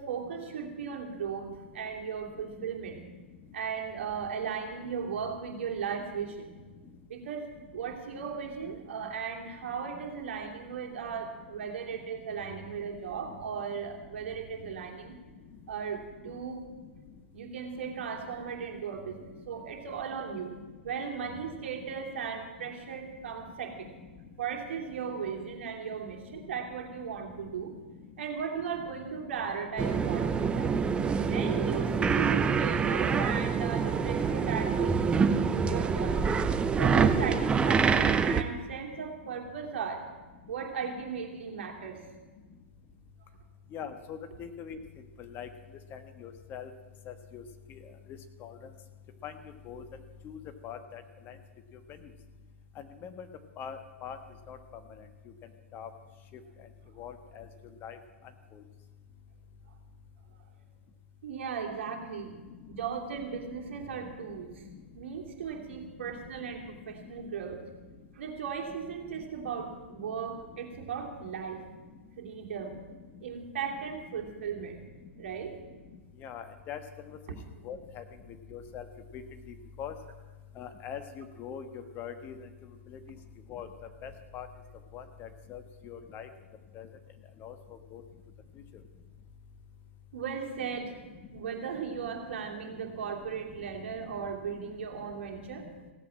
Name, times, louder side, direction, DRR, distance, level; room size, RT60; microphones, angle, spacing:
voice 1, 0.0-3.0 3.5-6.5 7.1-7.5 7.7-15.1 15.7-16.6 17.3-20.5 20.8-23.9 24.4-27.7 28.2-30.7 31.2-36.3 36.8-40.1 40.5-42.0 61.2-62.3 62.7-64.6 64.9-67.6 68.1-71.6 72.2-72.8 73.2-74.8 75.2-75.6 90.1-91.0 91.3-95.7, right 6 dB, 65° right, 2 dB, 2.9 m, -37 dB
sound 1, 29.8-38.4, right 5 dB, 15° right, 0.8 m, -26 dB
voice 2, 43.7-44.8 45.2-45.5 45.9-46.7 47.1-47.4 48.4-48.5 49.2-49.3 49.7-49.8 50.2-50.4 50.6-51.0 53.0-53.1 53.6-54.2 54.5-54.6 55.7-55.9 57.0-57.4 57.8-58.0 76.2-76.8 77.6-78.0 78.5-78.8 79.1-79.2 79.8-79.9 80.6-81.6 82.0-82.4 83.5-83.7 84.0-84.5 84.9-86.3 86.8-86.9 87.4-87.5 87.9-88.0, left 8 dB, 30° left, 8 dB, 1.4 m, -41 dB
16.0 x 8.4 x 8.7 m, 1.3 s
hypercardioid pair, 125°, 7 cm